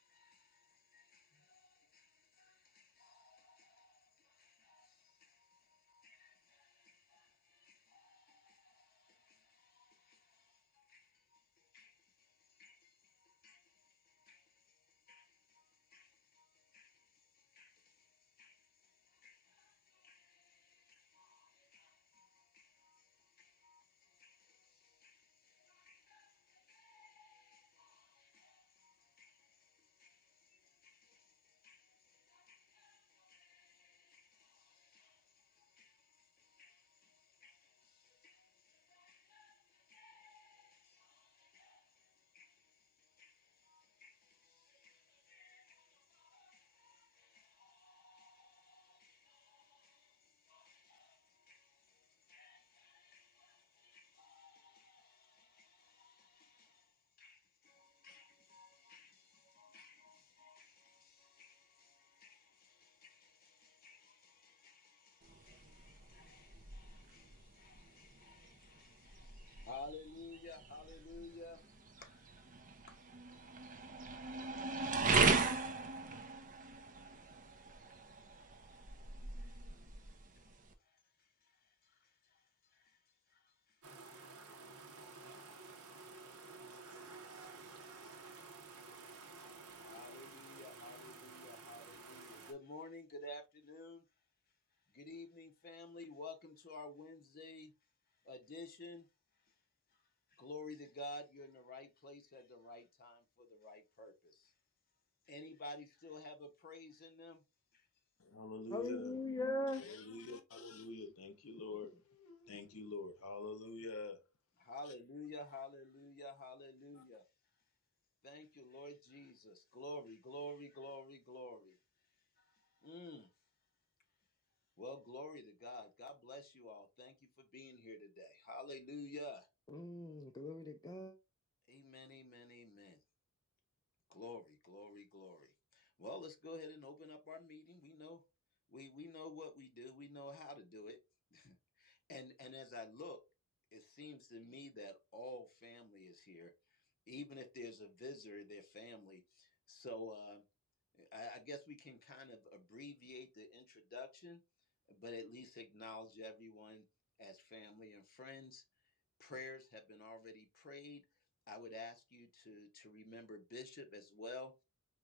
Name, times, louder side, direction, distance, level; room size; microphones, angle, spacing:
voice 1, 0.0-11.4 11.7-14.5 15.1-18.1 18.4-56.9 57.2-71.6 72.0-72.5 72.9-73.0 74.2-76.4 77.0-77.1 77.7-78.0 78.6-78.8 79.4-79.6 81.8-82.4 82.7-83.0 83.3-83.5 84.1-84.6 85.1-85.4 86.0-86.2 86.6-86.7 87.0-87.1 87.8-88.6 89.3-89.5 89.8-94.0 94.9-97.7 98.2-99.1 100.3-104.5 105.3-107.4 114.6-117.2 118.2-121.8 122.6-123.3 124.8-129.5 131.7-133.0 134.1-138.2 138.7-141.0 141.3-143.2 143.7-146.5 147.1-150.4 151.0-154.4 154.9-156.8 157.2-158.6 159.2-161.0 161.5-164.6, left 2 dB, 45° left, 0.8 m, -54 dB
sound 1, 65.2-80.7, right 4 dB, 35° right, 0.7 m, -39 dB
sound 2, 83.8-92.5, right 3 dB, 80° right, 1.0 m, -53 dB
voice 2, 108.2-109.2 109.7-114.2 114.8-114.9 116.9-117.0, left 3 dB, 70° left, 0.7 m, -47 dB
voice 3, 108.7-109.8 129.7-131.1, left 1 dB, 15° left, 0.4 m, -40 dB
4.6 x 3.0 x 2.4 m
head